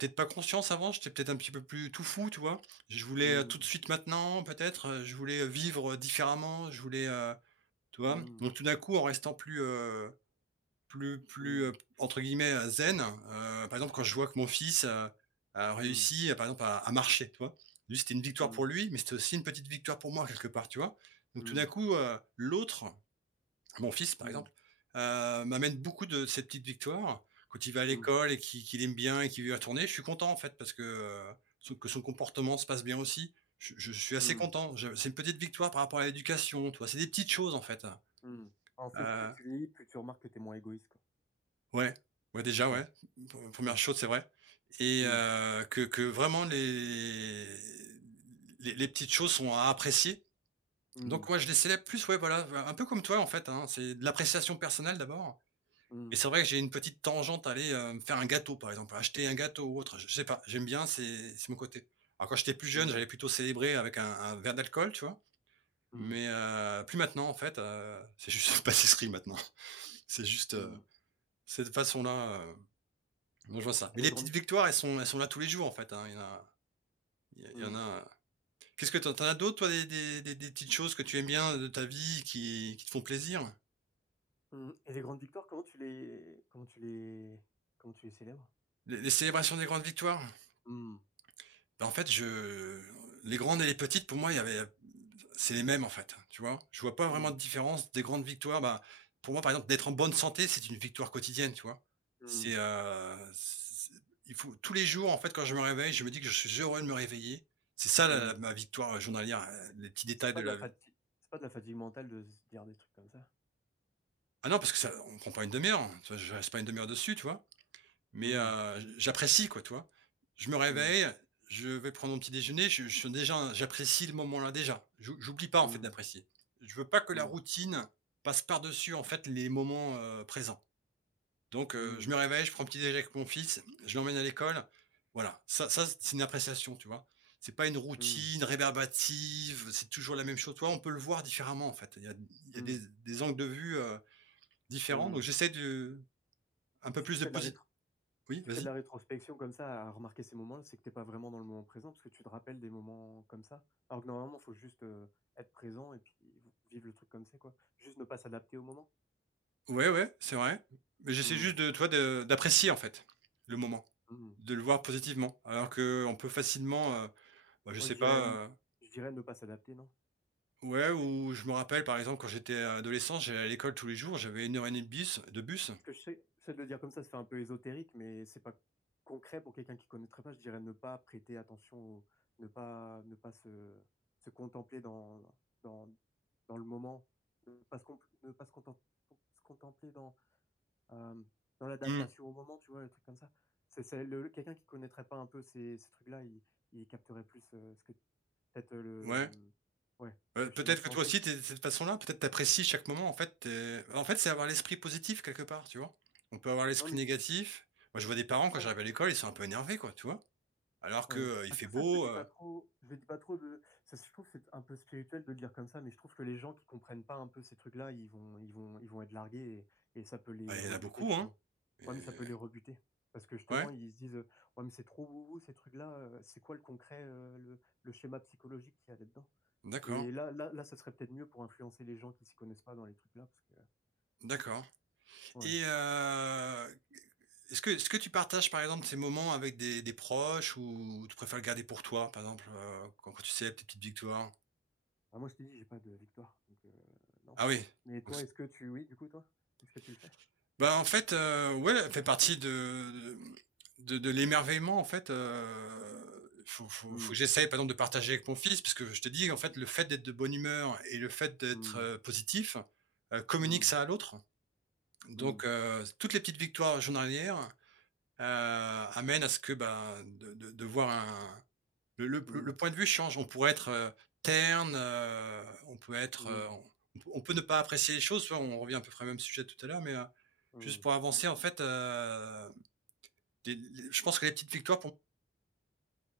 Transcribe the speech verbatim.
peut-être pas conscience avant, j'étais peut-être un petit peu plus tout fou, tu vois? Je voulais, heu, tout de Mmh. suite maintenant peut-être, heu, je voulais, heu, vivre, heu, différemment, je voulais, heu, tu vois? Mmh. Donc tout d'un coup en restant plus, heu, plus plus, Mmh. heu, entre guillemets, heu, «zen», heu, par exemple quand je vois que mon fils, heu, a Mmh. réussi, heu, par exemple à à marcher, tu vois? Lui c'était une victoire Mmh. pour lui, mais c'était aussi une petite victoire pour moi quelque part, tu vois? Donc tout d'un Mmh. coup, heu, l'autre, mon fils par Mmh. exemple, heu, m'amène beaucoup de ces petites victoires. Quand il va à Mmh. l'école et qu'il qu'il aime bien et qu'il veut y retourner, je suis content en fait parce que, heu, son que son comportement se passe bien aussi. Je je suis assez Mmh. content. Je c'est une petite victoire par rapport à l'éducation, tu vois? C'est des petites choses en fait, Mmh. En fait, plus heu, tu lis, plus tu remarques que tu es moins égoïste, quoi. ouais, ouais déjà Mmh. ouais, pre Mmh. une chose c'est vrai et Mmh. heu, que que vraiment les les les petites choses sont à apprécier. Donc Mmh. moi je les célèbre plus, ouais voilà, un peu comme toi en fait, hein, c'est de l'appréciation personnelle d'abord. Et Mmh. c'est vrai que j'ai une petite tangente à aller, heu, me faire un gâteau, par exemple, acheter un gâteau ou autre, je je sais pas, j'aime bien, c'est c'est mon côté. Alors quand j'étais plus jeune, Mmh. j'allais plutôt célébrer avec un un verre d'alcool, tu vois? Mmh. Mais heu, plus maintenant en fait, heu, c'est juste une pâtisserie maintenant. C'est juste, heu, Mmh. cette façon-là, heu, moi je vois ça. Mais Et les petites aujourd'hui victoires, elles sont elles sont là tous les jours en fait, hein, il y en a il y il y en mmh. a, heu qu'est-ce que tu en tu en as d'autres toi des des des des petites choses que tu aimes bien de ta vie qui qui te font plaisir? Mmh. Et les grandes victoires, comment tu les comment tu les comment tu les célèbres? Les les célébrations des grandes victoires? Mmh. Bah, en fait, je les grandes et les petites, pour moi, il y avait c'est les mêmes, en fait, tu vois? Je vois pas vraiment Mmh. de différence. Des grandes victoires, bah, pour moi, par exemple, d'être en bonne santé, c'est une victoire quotidienne, tu vois? C'est, Mmh. heu, c'est il faut tous les jours, en fait, quand je me réveille, je me dis que je suis heureux de me réveiller. C'est ça la la Mmh. ma victoire journalière, heu, les petits C'est détails pas de de la la fatigue c'est pas de la fatigue mentale de se dire des trucs comme ça? ah non, parce que ça on prend pas une demi heure, hein, tu vois? Je reste pas une demi heure dessus, tu vois? Mais Mmh. heu, j'apprécie quoi, tu vois? Je me Mmh. réveille, je vais prendre mon petit déjeuner, je je suis déjà j'apprécie le moment-là déjà. J'ou j'oublie pas en fait Mmh. d'apprécier. Je veux pas que la Mmh. routine passe par-dessus en fait les moments, heu, présents. Donc heu, je Mmh. me réveille, je prends le petit déjeuner avec mon fils, je l'emmène à l'école. Voilà, ça ça c'est une appréciation, tu vois? C'est pas une Mmh. routine rébarbative, c'est toujours la même chose, tu vois? On peut le voir différemment en fait. Il y a il y a des Mmh. des angles de vue, heu, différents, donc Mmh. j'essaie de un peu Si tu plus de fais de la posi rétro oui, si tu fais de la vas-y? rétrospection comme ça, à remarquer ces moments-là, c'est que tu es pas vraiment dans le moment présent, parce que tu te rappelles des moments comme ça. Alors que normalement, il faut juste, heu, être présent et puis v vivre le truc comme c'est, quoi. Juste ne pas s'adapter au moment. Ouais, ouais, c'est vrai. Mais j'essaie Mmh. juste de, tu vois, de d'apprécier, en fait, le moment, Mmh. de le voir positivement. Alors qu'on peut facilement, heu, bah, je Moi, je sais dirais n pas, heu je dirais ne pas s'adapter, non? ouais, ou je me rappelle, par exemple, quand j'étais adolescent, j'allais à l'école tous les jours, j'avais une heure et demie de bus de bus. Parce que je sais je sais de le dire comme ça, ça fait un peu ésotérique, mais c'est pas concret pour quelqu'un qui connaîtrait pas. Je dirais ne pas prêter attention au ne pas ne pas se se contempler dans dans dans le moment, ne pas se compl ne pas se contem se contempler dans, hem, dans Mmh. l'adaptation au moment, tu vois? Les trucs comme ça. C'est c'est le quelqu'un qui connaîtrait pas un peu ces ces trucs-là, il il capterait plus, heu, ce que peut-être le, Ouais. mmh, ouais, ce Heu, que tu viens de peut-être que toi aussi, sentir. tu es de cette façon-là? Peut-être tu apprécies chaque moment, en fait, tu es en fait, c'est avoir l'esprit positif quelque part, tu vois? On peut avoir Non, l'esprit mais négatif. Moi, je vois des parents, quand ça j'arrive à l'école, ils sont un peu énervés, quoi, tu vois? Alors que, Ouais. heu, il Ah fait ça ça je le beau, dis pas heu trop je le dis pas trop de ça je trouve que c'est un peu spirituel de le dire comme ça, mais je trouve que les gens qui comprennent pas un peu ces trucs-là, ils vont ils vont ils vont être largués et et ça peut bah, les il y en a rebuter, beaucoup, tu hein. vois? Ouais, mais ça peut les rebuter. Parce que justement, Ouais. ils se disent, heu: «Ouais, mais c'est trop wou ces trucs-là, heu, c'est quoi le concret, heu, le le schéma psychologique qu'il y a là-dedans?» Et D'accord, là là là, ça serait peut-être mieux pour influencer les gens qui s'y connaissent pas dans les trucs-là parce que d'accord ouais. et heu, est-ce que est-ce que tu partages, par exemple, ces moments avec des des proches ou tu préfères le garder pour toi, par exemple, heu, quand quand tu célèbres tes petites victoires? Ah moi, je t'ai dit, j'ai pas de victoire, donc heu, non. Ah oui, Mais donc toi, c est-ce que tu oui, du coup, toi? Est-ce que tu le fais? bah, en fait, heu, ouais, elle fait partie de de de l'émerveillement, en fait, heu, faut faut faut que Mmh. j'essaye, par exemple, de partager avec mon fils parce que je te dis, en fait, le fait d'être de bonne humeur et le fait d'être, Mmh. heu, positif, heu, communique Mmh. ça à l'autre. Mmh. Donc heu, toutes les petites victoires journalières, heu, amènent à ce que, ben, de de de voir un le le Mmh. le point de vue change. On pourrait être, heu, terne, heu, on peut être, heu, Mmh. on on peut ne pas apprécier les choses, tu vois? On revient à peu près au même sujet tout à l'heure, mais heu, juste Mmh. pour avancer, en fait, heu, des les je pense que les petites victoires pour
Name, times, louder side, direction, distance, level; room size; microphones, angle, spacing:
voice 1, 0.0-7.4 7.9-10.1 10.9-15.1 15.5-17.5 17.9-20.9 21.3-22.9 23.7-24.4 24.9-27.2 27.5-31.3 31.6-33.3 33.6-38.0 38.9-39.3 41.7-41.9 42.3-42.9 43.2-44.2 44.7-50.2 51.1-55.3 56.1-61.8 62.2-65.2 65.9-70.8 71.5-72.6 73.5-76.5 77.4-78.0 78.8-83.5 88.9-90.4 91.4-101.8 102.3-104.0 104.3-107.4 107.8-110.6 114.4-117.4 118.1-119.8 120.4-121.1 121.5-126.2 126.6-127.9 128.2-130.6 131.5-134.6 135.1-137.0 137.4-144.0 144.7-146.0 146.8-147.5 148.3-148.7 159.7-160.6 161.0-163.0 163.5-163.8 164.4-168.5 170.6-175.8 191.9-192.1 199.0-199.3 200.4-205.9 206.4-207.6 207.9-210.2 210.8-212.2 220.5-221.3 221.8-222.2 223.5-223.7 229.6-230.0 234.2-234.7 235.1-237.0 237.5-243.5 243.8-244.3 247.4-247.7 248.1-248.2 250.6-253.4 253.8-262.6 263.1-264.2 265.0-267.5 268.2-271.4 272.0-273.9 274.2-276.6 276.9-280.1 280.6-282.5 283.4-284.9, right 6 dB, 90° right, 0.4 m, -34 dB
voice 2, 3.2-3.6 8.1-8.5 11.4-11.7 15.8-16.1 18.4-18.6 21.4-21.7 24.2-24.5 27.9-28.1 34.2-34.5 38.2-38.5 38.8-40.8 42.7-42.8 43.7-43.8 45.0-45.2 50.9-51.3 55.9-56.2 62.7-63.0 65.9-66.2 70.5-70.8 72.0-72.1 73.9-74.3 77.5-77.8 84.5-87.4 87.8-88.5 90.7-91.0 97.1-97.3 102.2-102.6 108.1-108.4 109.6-109.7 110.2-110.9 111.3-113.3 118.2-118.5 120.7-120.9 125.6-125.9 127.1-127.3 131.7-132.1 138.0-138.3 142.5-142.8 144.9-145.2 147.0-147.5 148.5-153.6 153.9-155.1 155.4-157.5 157.8-158.9 161.2-161.5 164.1-164.4 167.8-168.4 168.8-169.9 175.8-178.5 179.1-182.0 182.4-183.8 184.4-185.3 185.6-186.0 186.5-187.0 187.5-188.7 189.4-190.1 190.9-191.3 191.6-193.3 193.7-196.4 196.7-197.8 198.5-199.5 200.0-200.1 200.4-201.0 206.8-207.0 208.5-208.7 211.1-211.3 211.6-211.9 212.2-219.6 219.9-221.3 221.9-222.8 223.1-227.6 227.8-229.3 229.8-233.3 233.6-233.7 235.3-235.5 245.1-246.3 246.6-246.9 247.2-247.4 247.9-249.3 249.7-250.1 256.9-257.2 261.5-261.9 263.4-263.7 265.2-265.4 272.3-272.5 276.2-276.5 280.5-280.9, left 1 dB, 15° left, 0.4 m, -47 dB
4.8 x 2.5 x 4.0 m
head